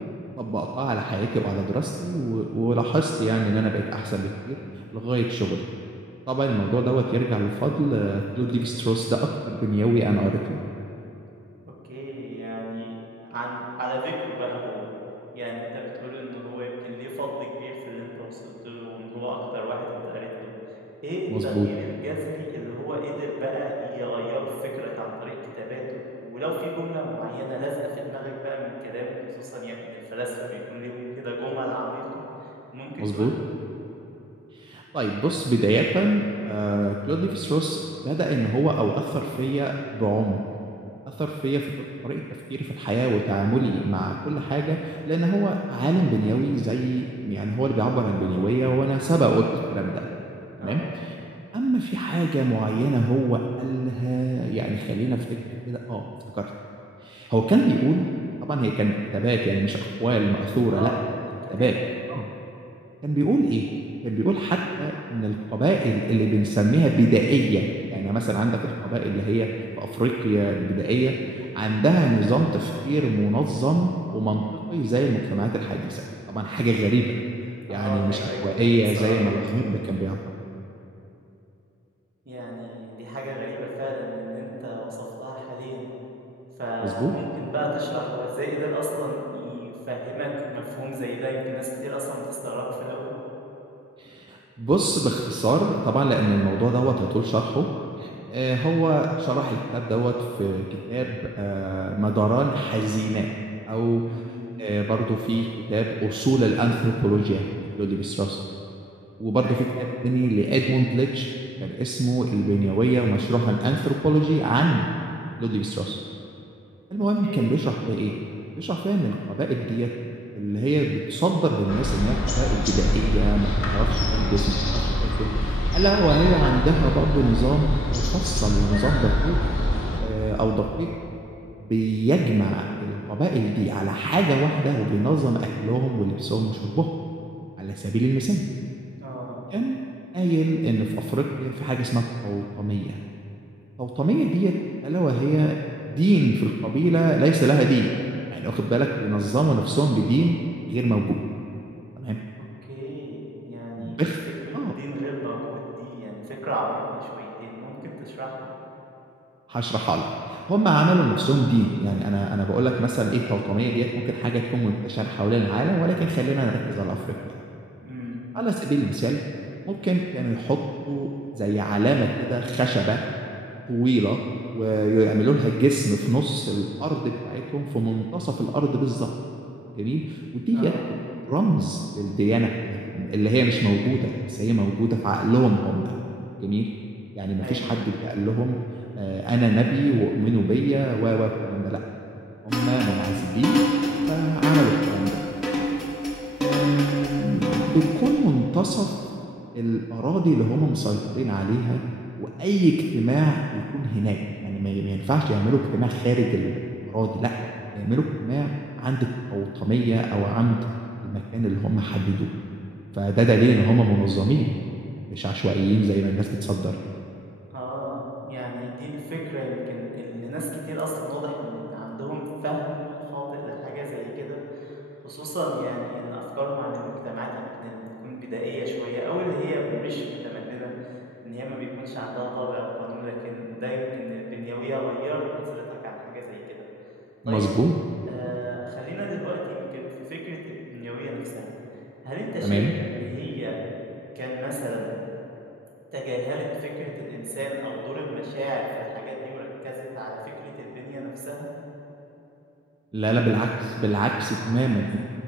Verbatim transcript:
طبّقتها على حياتي وعلى دراستي و ولاحظت يعني إن أنا بقيت أحسن بكتير لغاية شغلي. طبعًا الموضوع دوّة يرجع لفضل كلود ليف ستروس ده أكتر بنيوي أنا قريت له. أوكي، يعني عن على ذكره بقى هو، يعني أنت بتقول إن هو يمكن ليه فضل كبير في اللي أنت وصلت له، وإن هو أكتر واحد أنت قريت له. إيه مضبوط. التغيير الجذري اللي هو قدر بقى يغيّره في فكرك عن طريق كتاباته؟ ولو في جملة معيّنة لازقة في دماغك بقى من كلامه، خصوصًا يعني إن الفلاسفة بيكون ليهم كده جُمل عميقة، ممكن تقول لي؟ مضبوط. طيب بُص بدايةً آآ كلود ليف ستروس بدأ إن هو أو أثّر فيّا بعمق. أثّر فيّا في ط طريقة تفكيري في الحياة وتعاملي مع كل حاجة، لإن هو عالم بنيوي زي يعني هو اللي بيعبّر عن البنيوية وأنا سبق وقُلت الكلام ده، تمام؟ آه، أمّا في حاجة معيّنة هو قالها يعني خلّيني أفتكر كده آه، افتكرت. هو كان بيقول طبعًا هي كانت كتابات يعني مش أقوال مأثورة لأ، كتابات. كتابات آه، كان بيقول إيه، كان بيقول حتى إن القبائل اللي بنسميها بدائية، يعني مثلًا عندك القبائل اللي هي في أفريقيا البدائية، عندها نظام تفكير منظم ومنطقي زي المجتمعات الحديثة، طبعًا حاجة غريبة، يعني آه، مش أيوه أكيد عشوائية زي ما بصراحة. الغرب كان بيعبّر. يعني دي حاجة غريبة فعلًا إن أنت وصفتها حاليًا. مضبوط. فممكن بقى تشرح هو إزاي قدر أصلًا يفهّمك مفهوم زي ده، يمكن ناس كتير أصلًا بتستغربه في الأول؟ بُص باختصار طبعًا لإن الموضوع دوّة يطول شرحه، آآ هو شرح الكتاب دوّة في كتاب آآ مداران حزينات أو آآ برضه في كتاب أصول الأنثروبولوجيا لليف ستراوس، وبرضه في كتاب أيوه، تاني لإدموند ليتش كان اسمه البنيوية ومشروعها الأنثروبولوجي عن لودويك ستراوس. المهم كان أوكي، بيشرح فيها إيه، بيشرح فيها إن القبائل ديّة اللي هي بتصدّر للناس إنها قبائل بدائية ما بتعرفش تنجز، ما بتعرفش تاكل، ألا وهي عندها برضه نظام مفصّل ونظام دقيق آآ أو دقيق بيجمع القبائل دي على حاجة واحدة وبينظّم أكلهم ولبسهم وشربهم، على سبيل المثال آه، كان قايل إن في أفريقيا في حاجة اسمها التوطمية، التوطمية ديّة ألا وهي دين في القبيلة ليس لها دين، يعني واخد بالك بينظّموا نفسهم بدين غير موجود، تمام، أوكي، يعني بخ فكرة آه، دين غير موجود دي يعني فكرة عميقة شويتين، ممكن تشرحها؟ هاشرحها لك، هم عملوا لنفسهم دين، يعني أنا أنا باقول لك مثلًا إيه التوطمية ديّة ممكن حاجة تكون منتشرة حوالين العالم ولكن خلّينا نركّز على أفريقيا. إمم، على سبيل المثال ممكن كانوا يحطّوا زي علامة كده خشبة طويلة ويعملوا لها جسم في نُص الأرض بتاعتهم في منتصف الأرض بالضبط، جميل؟ وديّة آه، رمز للديانة بتاعتهم اللي هي مش موجودة، بس هي موجودة في عقلهم هم، جميل؟ يعني ما فيش حد أيوه، جه قال لهم آآ أنا نبي وأؤمنوا بيّا و، و الكلام ده لأ، هم منعزلين فعملوا الكلام ده. آمم، بتكون منتصف الأراضي اللي هم مسيطرين عليها، وأي اجتماع يكون هناك، يعني ما ي ما ينفعش يعملوا اجتماع خارج الأراضي، لأ، يعملوا اجتماع عند التوطمية أو عند المكان اللي هم حددوه، فده دليل إن هم منظمين، مش عشوائيين زي ما الناس بتصدّر. آه، يعني دي الفكرة يمكن اللي ناس كتير أصلًا واضح إن عندهم فهم خاطئ لحاجة زي كده. خصوصًا يعني إن أفكارهم عن المجتمعات يمكن اللي بتكون بدائية شوية أو اللي هي مش متمدنة، إن هي ما بيكونش عندها طابع القانون، لكن ده يمكن البنيوية غيّرت نظرتك عن حاجة زي كده. طيب مضبوط، آآ خلّينا دلوقتي يمكن في فكرة البنيوية نفسها، هل أنت تمام. شايف إن هي كان مثلًا تجاهلت فكرة الإنسان أو دور المشاعر في الحاجات دي وركّزت على فكرة البنية نفسها؟ لا، لا بالعكس، بالعكس تمامًا.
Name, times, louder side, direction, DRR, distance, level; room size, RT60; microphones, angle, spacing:
voice 1, 0.4-5.6 6.3-10.6 21.3-21.7 33.0-33.3 34.5-40.4 41.1-50.0 50.6-51.1 51.5-56.1 56.3-56.5 57.0-58.1 58.4-60.9 61.5-61.8 62.1-62.3 63.0-63.7 64.0-69.5 69.8-77.1 77.4-80.2 86.8-87.1 94.0-97.7 98.0-103.3 103.7-108.4 109.2-111.3 111.6-114.9 115.4-116.0 116.9-118.2 118.6-119.9 120.3-129.4 130.0-130.9 131.6-136.9 137.6-138.4 139.5-139.8 140.1-143.0 143.8-145.6 145.9-147.9 148.3-150.4 150.7-151.2 152.0-152.2 153.8-154.2 154.5-154.7 159.5-167.4 168.3-169.2 169.7-173.0 173.7-174.2 174.5-179.1 179.8-180.7 181.3-185.9 186.4-186.7 187.2-191.8 192.4-193.6 194.1-195.2 196.4-198.9 199.5-201.8 202.2-206.6 206.9-207.3 207.7-208.5 208.8-210.6 211.0-212.3 212.9-214.5 215.1-216.8 237.2-237.7 242.4-242.7 252.9-255.0, right 2 dB, 25° right, 2 dB, 0.3 m, -23 dB
voice 2, 11.9-14.9 15.3-20.5 21.0-32.1 32.4-33.4 50.6-50.9 60.7-61.2 61.6-61.8 77.7-79.2 82.2-84.9 85.2-85.8 86.6-93.1 104.0-104.5 109.4-109.7 117.2-117.6 139.0-139.4 152.7-154.0 154.4-158.4 167.8-168.2 180.5-180.9 187.4-187.7 217.5-231.0 231.2-235.2 235.5-236.4 237.3-237.5 238.1-241.5 242.0-243.6 244.1-244.9 245.9-251.5, equal, 50° right, -1 dB, 1.4 m, -32 dB
sound 1, 121.7-130.0, left 1 dB, 85° left, 1.2 m, -23 dB
sound 2, 192.5-198.1, equal, ahead, 1.5 m, -24 dB
15.0 x 5.1 x 4.5 m, 2.9 s
head